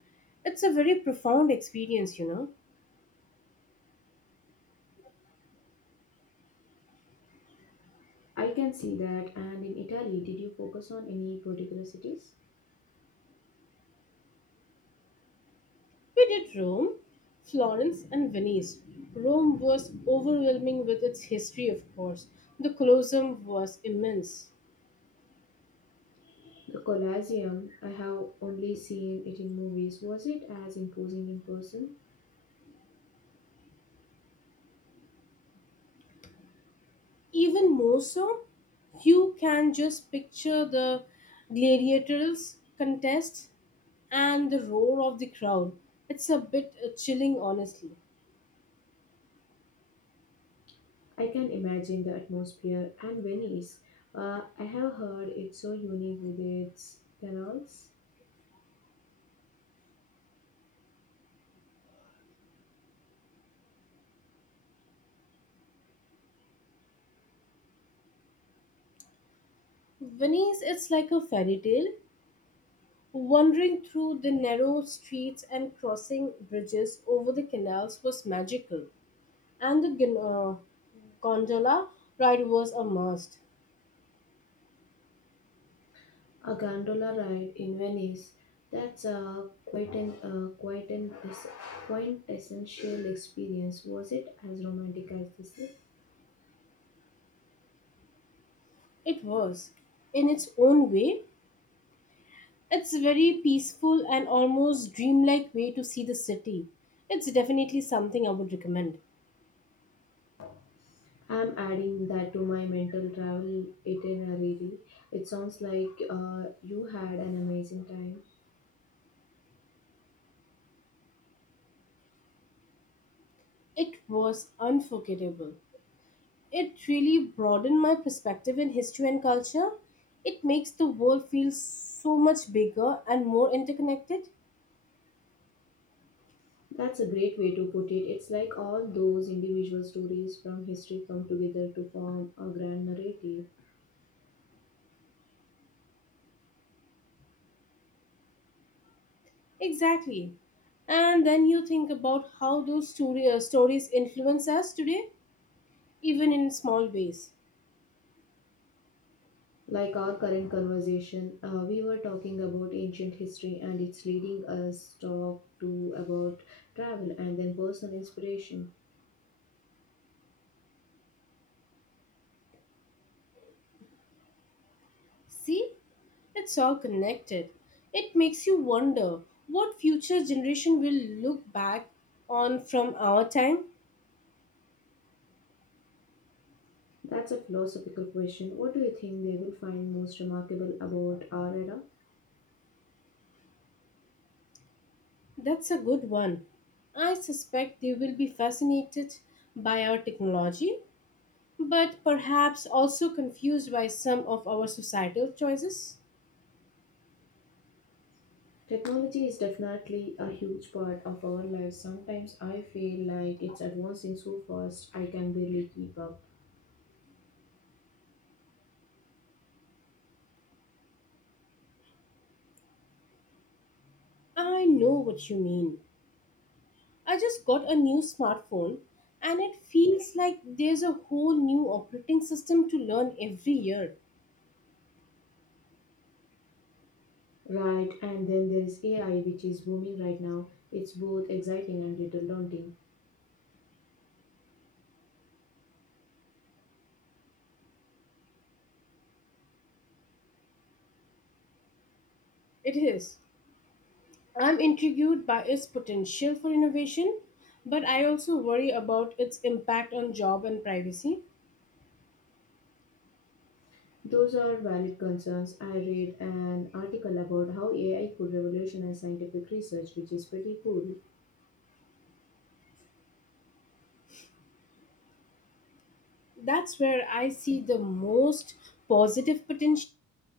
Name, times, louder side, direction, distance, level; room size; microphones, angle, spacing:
voice 1, 0.4-2.5 16.2-16.9 17.5-22.2 22.6-24.4 37.3-38.4 38.9-41.0 41.5-42.5 42.8-43.4 44.1-45.7 46.2-47.9 70.0-71.9 73.1-78.8 79.6-80.6 80.9-81.8 82.2-83.3 99.1-99.7 100.1-101.2 102.3-102.4 102.7-106.6 107.1-108.9 123.8-125.5 126.5-129.7 130.2-131.7 132.0-134.2 149.6-150.3 150.9-155.0 156.0-157.3 175.5-175.7 176.3-177.4 177.9-179.2 179.5-181.8 182.3-183.6 195.4-196.4 196.9-199.1 199.6-200.8 201.6-205.9 213.4-213.6 224.4-225.8 227.1-228.8 229.2-233.9 252.6-253.1 254.3-257.2 257.6-261.2 274.1-274.2 276.4-278.4 278.9-279.8, left 3 dB, 15° left, 1.4 m, -27 dB
voice 2, 8.3-12.3 26.2-31.9 51.2-56.9 57.2-57.9 85.9-86.1 86.4-88.3 88.7-95.8 110.4-110.6 111.3-118.2 136.7-143.4 159.7-168.7 187.0-191.8 208.7-216.1 237.4-242.7 264.0-270.9, left 5 dB, 35° left, 1.7 m, -33 dB
7.5 x 5.7 x 3.3 m
figure-of-eight pair, 50°, 43 cm